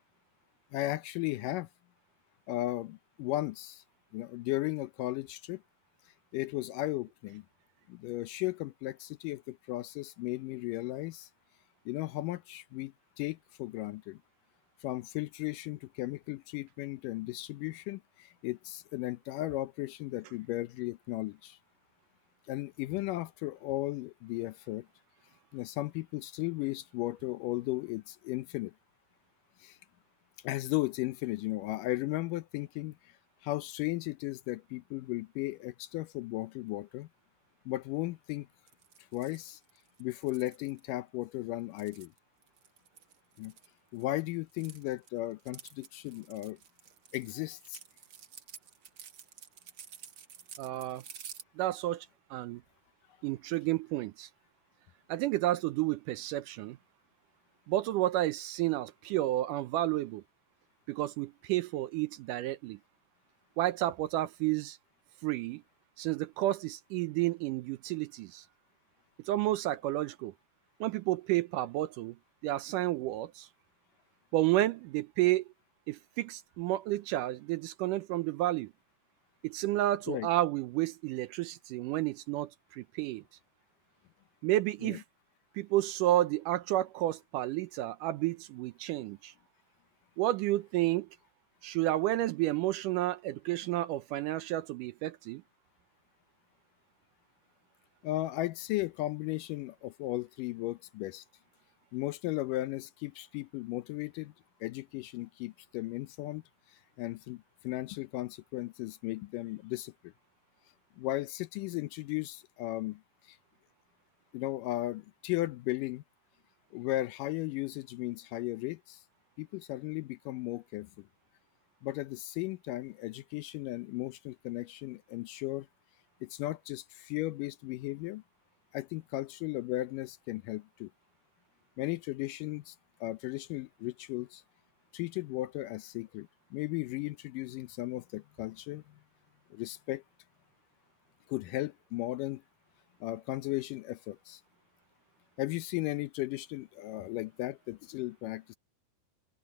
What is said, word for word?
I actually have. Uh, Once, you know, during a college trip, it was eye opening. The sheer complexity of the process made me realize, you know, how much we take for granted. From filtration to chemical treatment and distribution, it's an entire operation that we barely acknowledge. And even after all the effort, you know, some people still waste water, although it's infinite, as though it's infinite. You know, I I remember thinking how strange it is that people will pay extra for bottled water, but won't think twice before letting tap water run idle. You know, why do you think that uh, contradiction uh, exists? Uh, that's such an intriguing point. I think it has to do with perception. Bottled water is seen as pure and valuable because we pay for it directly. While tap water feels free since the cost is hidden in utilities. It's almost psychological. When people pay per bottle, they assign worth, but when they pay a fixed monthly charge, they disconnect from the value. It's similar to Right, how we waste electricity when it's not prepaid. Maybe right. if people saw the actual cost per liter, habits will change. What do you think? Should awareness be emotional, educational, or financial to be effective? Uh, I'd say a combination of all three works best. Emotional awareness keeps people motivated, education keeps them informed, and fin- financial consequences make them disciplined. While cities introduce, um, you know, uh, tiered billing, where higher usage means higher rates, people suddenly become more careful. But at the same time, education and emotional connection ensure it's not just fear based behavior. I think cultural awareness can help too. Many traditions, uh, traditional rituals treated water as sacred. Maybe reintroducing some of that culture, respect, could help modern uh, conservation efforts. Have you seen any tradition uh, like that that's still practiced?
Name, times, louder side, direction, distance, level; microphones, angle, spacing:
voice 1, 0.7-1.7 2.5-3.8 4.1-5.6 6.3-7.4 7.9-11.3 11.9-14.2 14.8-21.6 22.5-24.9 25.5-28.7 29.6-29.8 30.4-33.1 33.4-37.1 37.7-38.5 39.1-39.6 40.0-42.1 43.4-43.5 43.9-46.6 47.1-47.8 80.1-80.3 84.8-85.0 98.0-101.2 101.9-104.3 104.6-106.4 106.7-110.1 111.0-113.0 113.3-113.4 114.3-116.0 116.7-119.0 119.4-121.1 121.8-125.7 126.2-128.2 128.7-130.9 131.8-132.8 133.0-134.4 134.9-138.9 139.5-140.0 141.3-142.4 143.0-144.4 145.4-148.6, left 17 dB, 80° left, 2.1 m, -36 dB
sound 1, 38.7-40.8 41.6-44.0 44.3-51.4, right 8 dB, 55° right, 1.6 m, -51 dB
voice 2, 50.6-51.0 51.6-52.6 53.2-54.3 55.1-56.8 57.7-60.2 60.9-62.8 63.6-64.8 65.2-65.6 66.0-68.5 69.2-70.3 70.8-72.2 72.4-73.5 74.3-75.5 75.9-78.7 79.4-83.2 84.4-85.0 85.5-89.3 90.2-91.1 91.6-95.4, right 15 dB, 75° right, 2.1 m, -31 dB
omnidirectional pair, 4.1 m